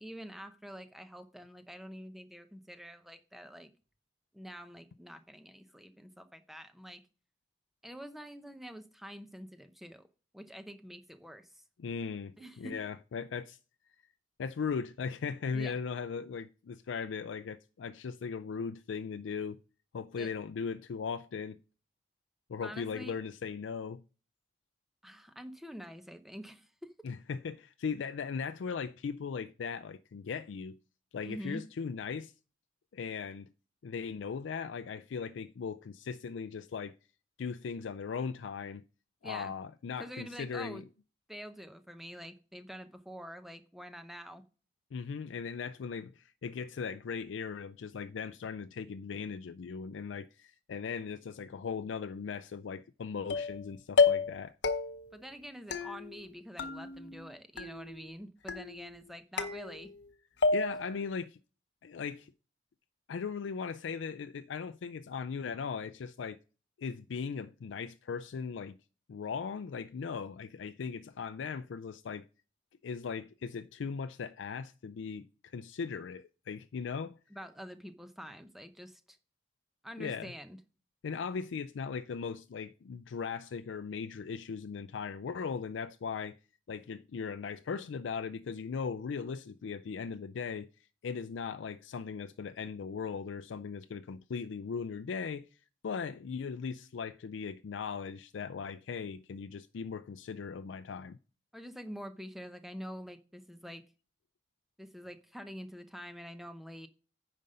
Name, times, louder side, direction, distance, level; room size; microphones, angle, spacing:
voice 1, 0.0-3.7 4.3-7.0 7.8-10.1 10.3-11.6 12.4-12.8 15.5-15.7 20.2-20.3 22.6-23.1 25.0-26.9 31.2-31.6 39.2-39.5 40.0-40.8 41.3-44.4 55.1-59.9 77.3-79.2 79.8-80.6 101.5-103.8 104.8-106.9, equal, ahead, 0.7 m, -46 dB
voice 2, 11.8-13.6 14.4-19.6 19.9-21.6 22.5-24.0 27.0-30.8 31.1-32.3 32.9-33.5 33.8-36.9 37.4-38.8 39.2-40.8 44.9-54.5 60.5-61.4 61.8-62.3 63.1-66.4 66.8-68.8 69.1-72.2 72.8-77.1 80.0-80.3 81.0-86.4 86.7-90.7 91.0-95.5 95.8-101.2, left 5 dB, 90° left, 0.4 m, -38 dB
sound 1, 53.3-53.6 54.0-54.4 54.6-55.2 55.7-56.3 56.6-57.3 57.6-58.1 58.5-59.0 59.4-60.1 60.4-61.0, left 4 dB, 70° left, 0.9 m, -30 dB
9.4 x 5.1 x 5.4 m
head